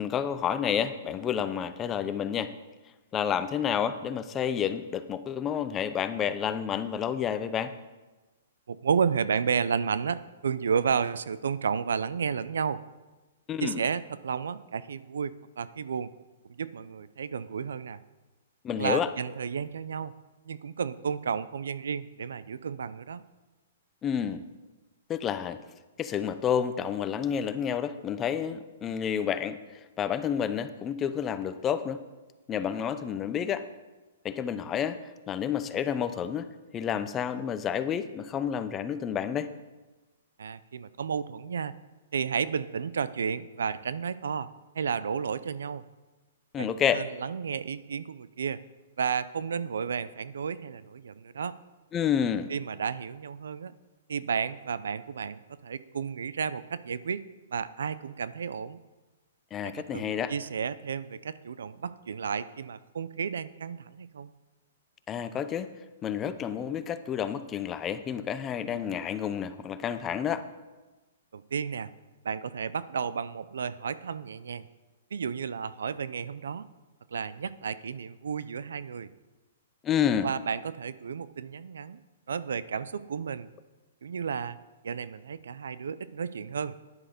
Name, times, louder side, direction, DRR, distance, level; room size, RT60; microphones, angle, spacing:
voice 1, 0.0-2.5 3.1-7.7 13.5-13.8 18.6-19.1 24.0-24.4 25.1-25.6 26.0-29.6 30.0-32.0 32.5-33.6 34.2-35.0 35.3-36.5 36.7-39.5 46.5-47.0 51.9-52.5 59.5-60.3 65.1-65.7 66.0-70.5 79.8-80.3, left 8 dB, 20° left, 12 dB, 0.6 m, -29 dB
voice 2, 8.7-12.8 13.6-16.1 16.6-18.0 18.8-20.1 20.5-23.2 40.4-41.7 42.1-44.5 44.7-45.8 46.6-48.6 49.0-51.6 52.5-53.7 54.1-57.2 57.5-58.8 59.6-64.3 71.3-71.9 72.2-74.7 75.1-76.7 77.1-79.1 80.2-82.0 82.3-83.5 84.0-84.6 84.8-86.8, right 6 dB, 85° right, 16 dB, 0.5 m, -32 dB
10.5 x 10.0 x 5.2 m, 1.2 s
hypercardioid pair, 150°, 0 cm